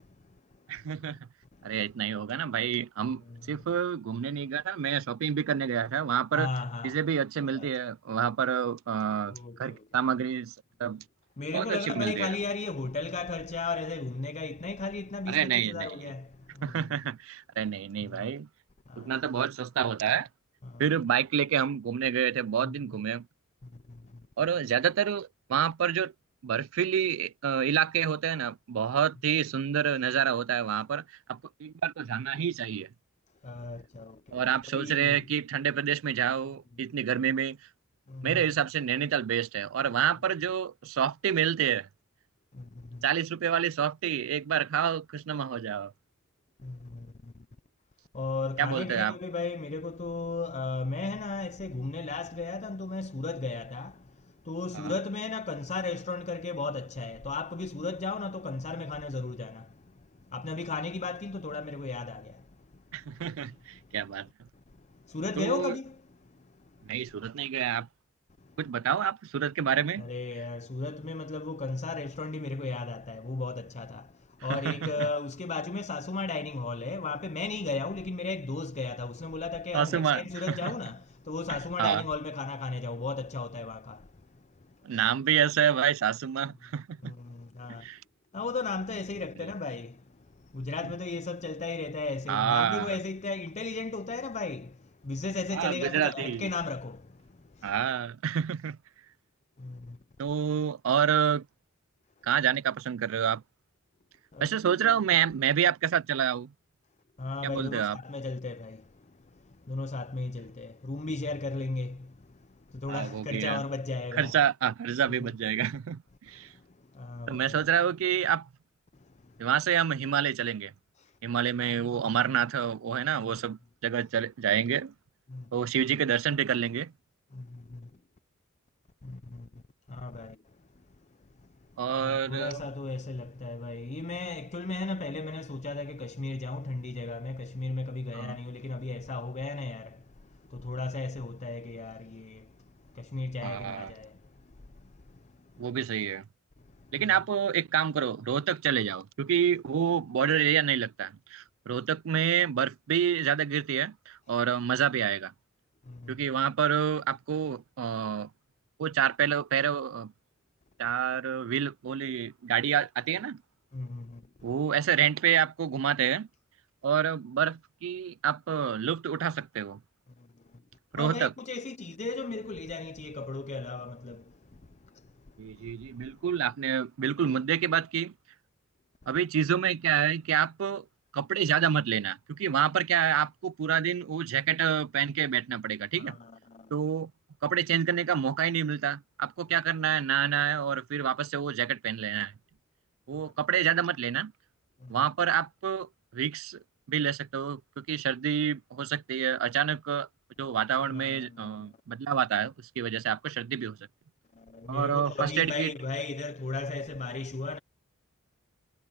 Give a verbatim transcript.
अरे इतना ही होगा ना भाई, हम सिर्फ घूमने नहीं गया था, मैं शॉपिंग भी करने गया था वहां पर। हाँ हाँ। चीजें भी अच्छे मिलती है वहां पर, अ, घर की सामग्री सब मेरे को बहुत अच्छी लगा भाई मिलती है। खाली यार ये होटल का खर्चा और ऐसे घूमने का इतना ही, खाली इतना बीस अरे पच्चीस नहीं हजार हो नहीं। गया है। अरे नहीं नहीं भाई, उतना हाँ, तो बहुत सस्ता होता है। हाँ, फिर बाइक लेके हम घूमने गए थे, बहुत दिन घूमे। और ज्यादातर वहां पर जो बर्फीली अ, इलाके होते हैं ना, बहुत ही सुंदर नजारा होता है वहां पर। आपको एक बार तो जाना ही चाहिए। अच्छा ओके। और आप सोच रहे हैं अभी कि ठंडे प्रदेश में जाओ इतनी गर्मी में, मेरे हिसाब से नैनीताल बेस्ट है। और वहां पर जो सॉफ्टी मिलती है, चालीस रुपए वाली सॉफ्टी, एक बार खाओ खुशनुमा हो जाओ। और क्या खाने बोलते हैं पीने में आप? भी भाई मेरे को तो अ, मैं है ना ऐसे घूमने लास्ट गया था ना, तो मैं सूरत गया था। तो हाँ। सूरत में है ना कंसार रेस्टोरेंट करके बहुत अच्छा है, तो आप कभी सूरत जाओ ना तो कंसार में खाने ज़रूर जाना। आपने अभी खाने की बात की तो थोड़ा मेरे को याद आ गया। क्या बात है। सूरत गए हो तो कभी? नहीं, सूरत नहीं गया। आप कुछ बताओ आप सूरत के बारे में। अरे यार सूरत में मतलब वो कंसार रेस्टोरेंट ही मेरे को याद आता है, वो बहुत अच्छा था। और एक अ, उसके बाजू में सासुमा डाइनिंग हॉल है, वहाँ पे मैं नहीं गया हूँ लेकिन मेरा एक दोस्त गया था, उसने बोला था कि हाँ नेक्स्ट टाइम सूरत जाऊँ ना तो वो सासुमा डाइनिंग हाँ, हॉल में खाना खाने जाऊँ, बहुत अच्छा होता है वहाँ का। नाम भी ऐसा है भाई, सासू माँ। हम्म, हाँ हाँ, वो तो नाम तो ऐसे ही रखते हैं ना भाई। गुजरात में तो ये सब चलता ही रहता है ऐसे, नाम भी वो हाँ ऐसे इतना इंटेलिजेंट होता है ना भाई। बिजनेस ऐसे हाँ, चलेगा तो गुजराती। हट के नाम रखो। हाँ। हम्म, तो और कहाँ जाने का पसंद कर रहे हो आप? वैसे अभी सोच रहा हूँ मैं मैं भी आपके साथ चला आऊँ। हाँ क्या भाई बोलते दोनों हो आप? साथ में चलते हैं भाई, दोनों साथ में ही चलते हैं, रूम भी शेयर कर लेंगे तो थोड़ा हाँ वो भी खर्चा है, और बच जाएगा। खर्चा, हाँ खर्चा भी बच जाएगा। हाँ तो मैं भाई। सोच रहा हूँ कि आप, वहां से हम हिमालय चलेंगे। हिमालय में वो अमरनाथ वो है ना, वो सब जगह चले जाएंगे, तो शिव जी के दर्शन भी कर लेंगे। हाँ भाई। हाँ और थोड़ा सा तो ऐसे लगता है भाई, ये मैं एक्चुअल में है ना पहले मैंने सोचा था कि कश्मीर जाऊँ ठंडी जगह में, कश्मीर में कभी गया हाँ नहीं हूँ, लेकिन अभी ऐसा हो गया है ना यार, तो थोड़ा सा ऐसे होता है कि यार ये कश्मीर जाए कि ना हाँ, जाए। वो भी सही है। लेकिन आप एक काम करो, रोहतक चले जाओ, क्योंकि वो बॉर्डर एरिया नहीं लगता है। रोहतक में बर्फ भी ज्यादा गिरती है, और मजा भी आएगा। क्योंकि वहां पर आपको अ, वो चार पैर पैर चार व्हील वाली गाड़ी आ, आती है ना, वो ऐसे रेंट पे आपको घुमाते हैं, और बर्फ की आप लुफ्त उठा सकते हो। हाँ भाई रोहतक। कुछ ऐसी चीजें हैं जो मेरे को ले जानी चाहिए कपड़ों के अलावा मतलब। जी जी जी, बिल्कुल आपने बिल्कुल मुद्दे की बात की। अभी चीजों में क्या है कि आप कपड़े ज्यादा मत लेना, क्योंकि वहां पर क्या है, आपको पूरा दिन वो जैकेट पहन के बैठना पड़ेगा, ठीक है। हाँ तो कपड़े चेंज करने का मौका ही नहीं मिलता। आपको क्या करना है, नहाना है और फिर वापस से वो जैकेट पहन लेना है। वो कपड़े ज्यादा मत लेना। वहां पर आप विक्स भी ले सकते हो, क्योंकि सर्दी हो सकती है अचानक, जो वातावरण में अ, बदलाव आता है उसकी वजह से आपको सर्दी भी हो सकती है। मेरे को और तो फर्स्ट अभी एड भाई किट। भाई इधर थोड़ा सा ऐसे बारिश हुआ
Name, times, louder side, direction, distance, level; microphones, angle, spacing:
voice 1, 0.7-1.2 1.6-3.2 3.5-6.5 6.8-10.5 10.8-11.0 11.5-12.3 15.3-16.1 16.6-18.5 19.0-20.3 20.8-23.2 24.4-26.1 26.4-31.0 31.3-32.9 34.3-37.6 38.2-41.9 43.0-45.9 48.6-49.2 54.7-54.9 62.9-64.3 65.4-65.8 66.8-67.9 68.6-70.1 74.5-75.1 79.7-80.7 81.8-82.0 84.8-87.2 87.7-88.0 92.3-92.9 95.5-96.5 97.6-98.8 100.2-101.5 102.2-103.4 104.4-106.5 107.4-108.0 112.9-113.6 114.1-116.5 117.3-118.5 119.4-120.7 121.2-124.9 125.5-126.9 131.8-132.6 138.1-138.3 143.4-143.9 145.6-146.2 146.9-155.3 156.1-158.3 158.8-160.1 160.8-163.4 164.4-166.3 166.8-169.8 170.9-171.3 175.4-178.1 179.1-180.8 181.1-186.2 186.7-187.1 187.4-192.3 193.1-194.3 194.9-196.6 196.9-200.1 200.4-203.8 204.7-205.7, right 9 dB, 70° right, 0.4 m, -28 dB
voice 2, 3.1-3.4 6.3-7.0 7.5-7.7 9.3-9.9 11.4-16.9 18.1-18.3 18.9-19.1 20.6-20.8 22.6-22.7 23.6-24.2 33.4-34.4 34.7-35.2 38.1-38.4 42.5-43.0 46.6-47.3 48.1-62.8 63.7-63.8 64.8-66.6 66.8-66.9 68.4-68.6 70.0-84.1 84.9-85.1 87.0-87.9 88.3-97.7 99.6-100.0 104.3-104.9 107.2-114.3 115.2-115.3 116.3-117.7 119.0-119.5 121.0-121.1 125.3-125.7 127.3-127.9 129.0-129.6 129.9-130.4 131.9-142.6 142.8-145.7 146.8-146.9 155.9-156.2 163.7-164.2 170.2-170.3 171.0-175.1 175.5-175.7 186.0-186.7 193.1-193.3 194.8-195.0 200.8-201.7 204.3-207.6, left 3 dB, 35° left, 0.7 m, -36 dB
head